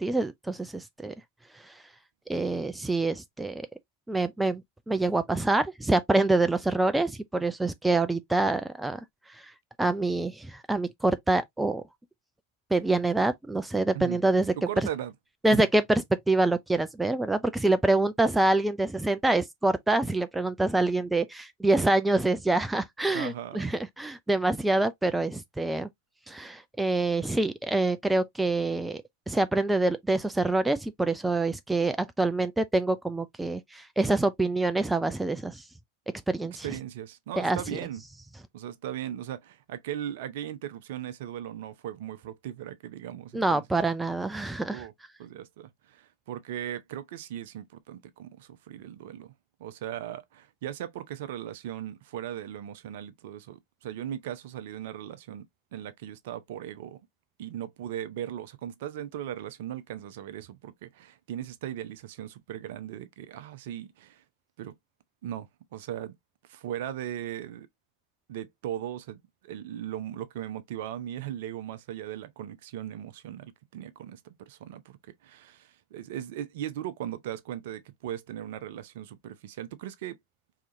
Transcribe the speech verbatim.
actriz, entonces, este, eh, sí, este, me, me, me llegó a pasar, se aprende de los errores y por eso es que ahorita a, a mi, a mi corta o mediana edad, no sé, Ujú. dependiendo desde Tu qué, corta pers- edad. desde qué perspectiva lo quieras ver, ¿verdad? Porque si le preguntas a alguien de sesenta es corta, si le preguntas a alguien de diez años es ya Ajá. demasiada, pero este, eh, sí, eh, creo que se aprende de, de esos errores y por eso es que actualmente tengo como que esas opiniones a base de esas experiencias. Experiencias. No, Eh, está Así bien. es. O sea, está bien. O sea, aquel, aquella interrupción, ese duelo no fue muy fructífera, que digamos. No, Entonces, para nada. oh, pues ya está. Porque creo que sí es importante como sufrir el duelo. O sea, ya sea porque esa relación fuera de lo emocional y todo eso. O sea, yo en mi caso salí de una relación en la que yo estaba por ego y no pude verlo. O sea, cuando estás dentro de la relación no alcanzas a ver eso porque tienes esta idealización súper grande de que, ah, sí, pero no. O sea, fuera de, de todo, o sea, el- lo, lo que me motivaba a mí era el ego más allá de la conexión emocional que tenía con esta persona, porque es, es- es- y es duro cuando te das cuenta de que puedes tener una relación superficial. ¿Tú crees que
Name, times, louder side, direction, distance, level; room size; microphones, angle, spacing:
voice 1, 0.0-1.1 1.6-1.7 2.3-3.7 4.1-9.0 9.3-9.5 9.8-11.8 12.7-14.9 15.4-25.9 26.3-35.6 36.3-36.7 37.3-37.8 43.3-44.8, right 2 dB, 5° right, 0.3 m, -26 dB
voice 2, 14.5-15.1 15.5-15.7 23.1-23.7 36.6-38.0 38.5-43.6 44.7-44.9 45.2-49.3 49.6-55.5 55.7-57.0 57.4-64.2 64.6-64.7 65.2-66.1 66.5-67.7 68.3-69.2 69.4-75.0 75.2-80.2, right 11 dB, 50° right, 0.6 m, -38 dB
4.8 x 2.8 x 2.6 m
figure-of-eight pair, 90°, 0 cm